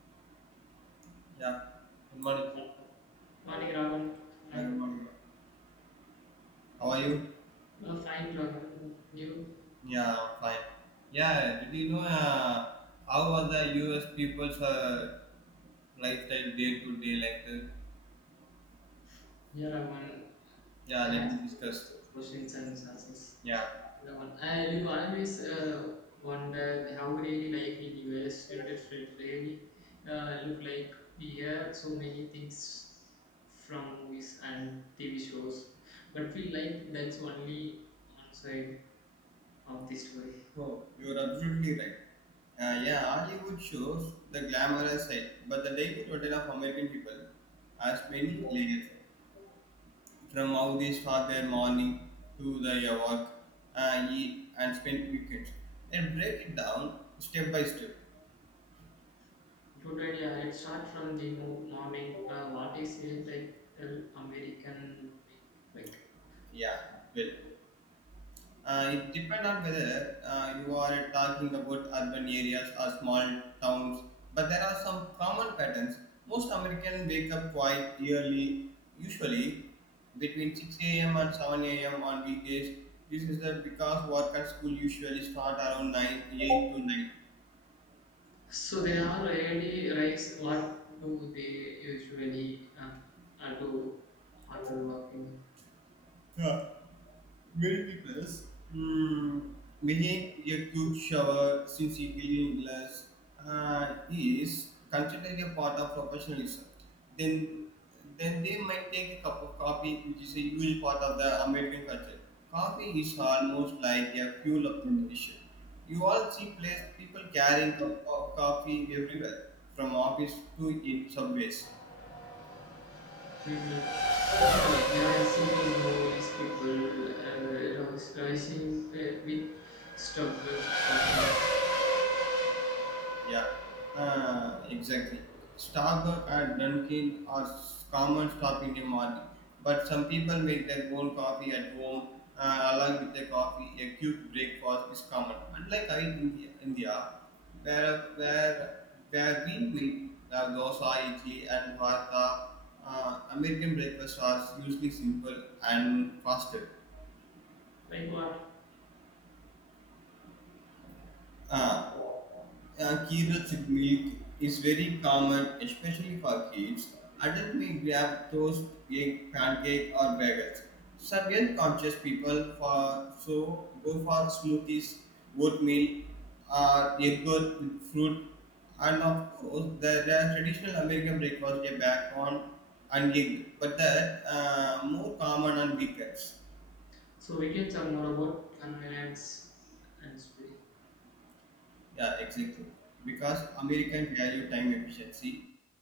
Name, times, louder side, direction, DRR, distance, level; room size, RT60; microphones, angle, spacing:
voice 1, 2.4-2.9 3.4-4.9 7.0-7.1 7.8-9.7 19.1-19.2 19.5-20.3 21.0-21.3 21.7-21.8 22.1-23.3 23.8-32.9 33.5-37.8 38.1-38.8 39.6-40.4 48.3-48.5 48.8-49.0 49.5-49.6 59.7-65.1 65.7-66.0 66.8-67.0 67.3-67.5 68.8-69.0 81.1-81.2 86.6-86.7 88.5-93.0 93.4-94.0 94.5-95.4 97.1-97.2 97.8-97.9 100.0-100.3 102.0-102.1 107.3-107.6 113.1-113.3 116.7-116.8 117.6-117.9 120.8-120.9 123.4-131.5 141.9-142.0 147.6-147.7 148.5-148.6 157.9-158.6 161.7-162.5 163.1-163.2 166.9-167.0 175.6-175.7 187.2-189.5 190.0-190.6 192.1-192.3 192.6-192.7 193.9-194.0, left 2 dB, 75° left, 1 dB, 0.9 m, -38 dB
voice 2, 4.5-5.0 6.8-7.2 9.8-10.6 11.1-12.7 13.1-15.1 16.0-17.6 20.9-21.8 23.4-23.7 40.6-41.9 42.6-47.2 47.8-48.8 50.3-51.9 52.4-53.2 53.7-55.4 55.9-56.9 57.3-57.9 66.5-66.8 67.2-67.3 68.7-73.4 73.6-73.9 74.3-75.9 76.3-78.6 79.0-79.5 80.2-82.7 83.1-87.0 96.4-96.6 97.5-98.4 98.7-99.4 99.8-102.9 103.4-104.6 104.9-106.5 107.2-107.5 108.2-112.2 112.5-115.3 115.9-119.4 119.8-121.6 124.3-124.5 133.3-133.5 133.9-135.2 135.6-137.5 137.9-139.1 139.6-142.0 142.4-147.1 147.6-148.7 149.1-150.0 150.3-152.4 152.8-156.6 161.5-161.9 162.8-164.1 164.4-166.8 167.2-170.5 171.0-173.0 173.3-174.9 175.3-175.9 176.5-178.2 178.8-182.4 182.9-186.3 192.0-192.5 193.0-195.4, right 2 dB, 30° right, 4 dB, 0.3 m, -32 dB
Race car auto racing / Accelerating revving vroom, 121.6-135.7, right 1 dB, 20° left, 0.6 m, -32 dB
3.7 x 2.7 x 3.6 m, 0.81 s
head